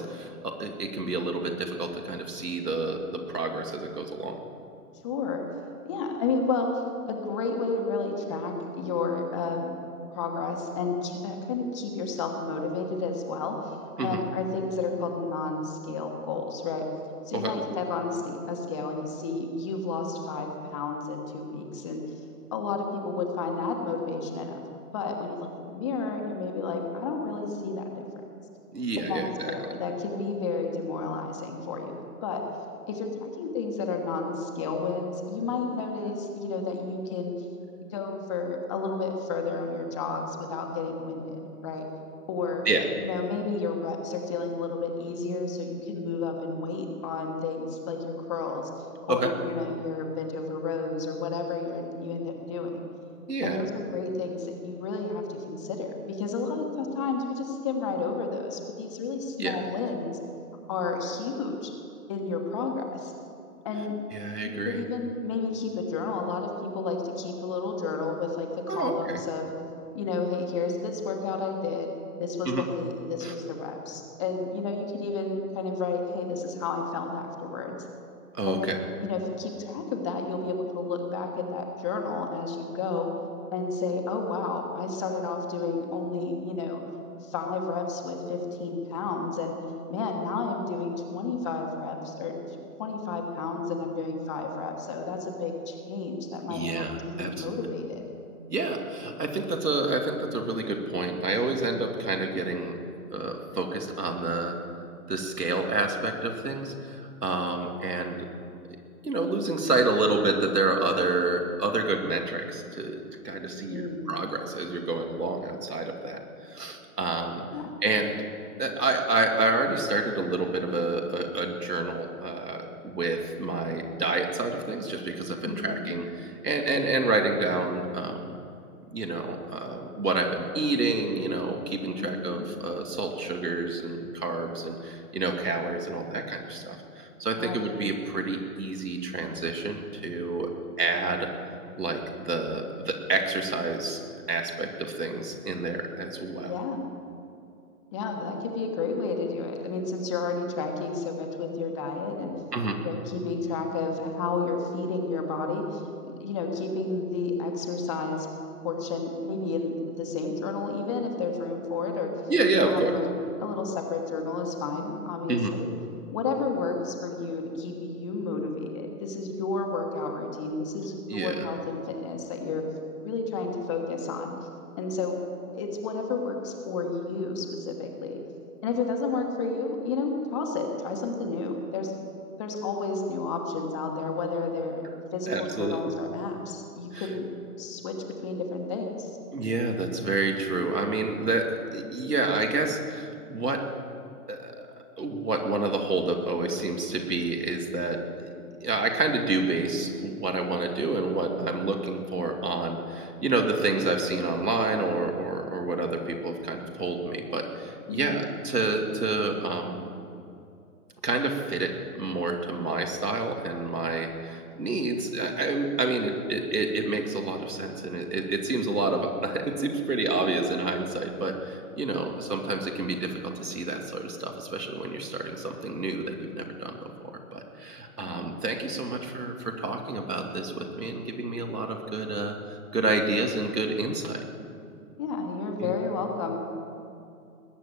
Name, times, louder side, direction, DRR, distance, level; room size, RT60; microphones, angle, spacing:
voice 1, 0.0-4.4 14.0-14.2 17.3-17.5 28.7-29.5 42.7-42.8 49.1-49.3 53.3-53.6 59.4-59.6 64.1-64.8 68.7-69.2 72.4-72.6 73.2-73.3 78.3-78.8 96.5-97.5 98.5-102.8 103.1-104.5 105.1-108.3 109.0-117.4 117.8-118.1 118.6-128.4 128.9-140.5 140.8-141.3 141.8-144.0 144.3-146.5 152.5-152.8 162.3-162.9 165.3-165.5 171.1-171.3 185.3-185.9 186.9-187.1 189.3-193.6 194.3-198.3 198.6-209.8 211.0-234.2 235.6-235.7, right 2 dB, 85° right, 4 dB, 2.7 m, -29 dB
voice 2, 5.0-5.4 5.8-9.7 10.1-16.8 17.3-22.0 22.5-24.6 24.9-28.0 29.0-32.4 32.9-37.3 37.8-41.9 42.3-42.7 43.0-52.9 53.4-60.2 60.7-61.7 62.1-63.1 63.6-63.9 64.4-69.5 69.9-71.9 72.2-77.7 78.5-83.1 83.5-86.8 87.2-89.5 89.9-96.8 97.2-98.0 113.5-114.0 117.5-117.7 125.4-125.9 131.9-132.5 137.3-137.6 146.4-146.8 147.9-152.3 152.8-155.8 156.2-158.3 158.6-162.1 162.6-165.7 166.1-172.6 173.0-174.3 174.8-175.2 175.5-178.2 178.6-181.9 182.4-184.8 185.1-187.2 187.6-189.2 207.9-208.3 228.0-228.2 235.0-236.4, left 4 dB, 20° left, 3 dB, 1.1 m, -31 dB
20.0 x 7.6 x 9.0 m, 2.6 s
figure-of-eight pair, 150°, 47 cm